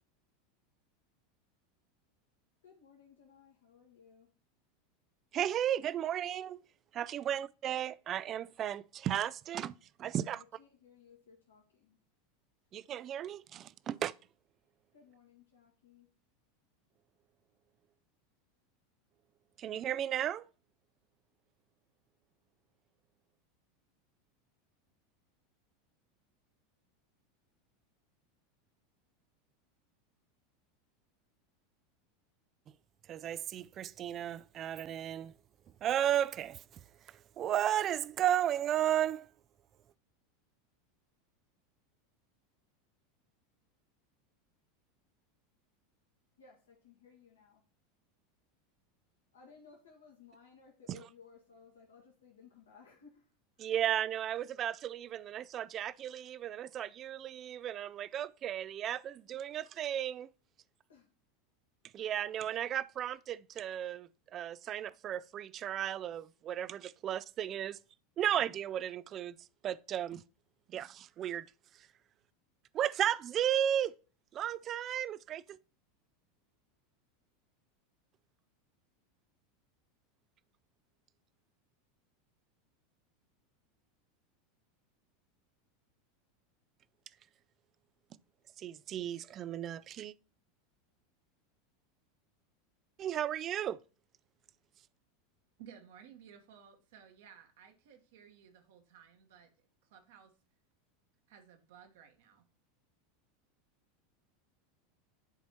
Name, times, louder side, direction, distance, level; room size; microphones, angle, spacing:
voice 1, 2.6-4.3 10.3-12.0 14.9-16.1 46.4-47.6 49.3-53.3 60.9-61.1, left 6 dB, 80° left, 1.8 m, -59 dB
voice 2, 5.3-6.6 6.9-9.7 10.0-10.4 12.7-14.1 19.6-20.5 33.1-35.3 35.8-36.6 37.1-39.3 50.9-51.0 53.6-60.3 61.9-67.8 68.2-69.4 69.6-70.2 70.7-71.5 72.7-73.9 74.3-75.6 88.6-90.1 93.0-93.8, right 11 dB, 40° right, 0.3 m, -34 dB
voice 3, 95.6-99.5 99.9-100.3 101.3-102.4, right 8 dB, 65° right, 1.3 m, -57 dB
10.5 x 4.1 x 3.0 m
hypercardioid pair, 85°, 0 cm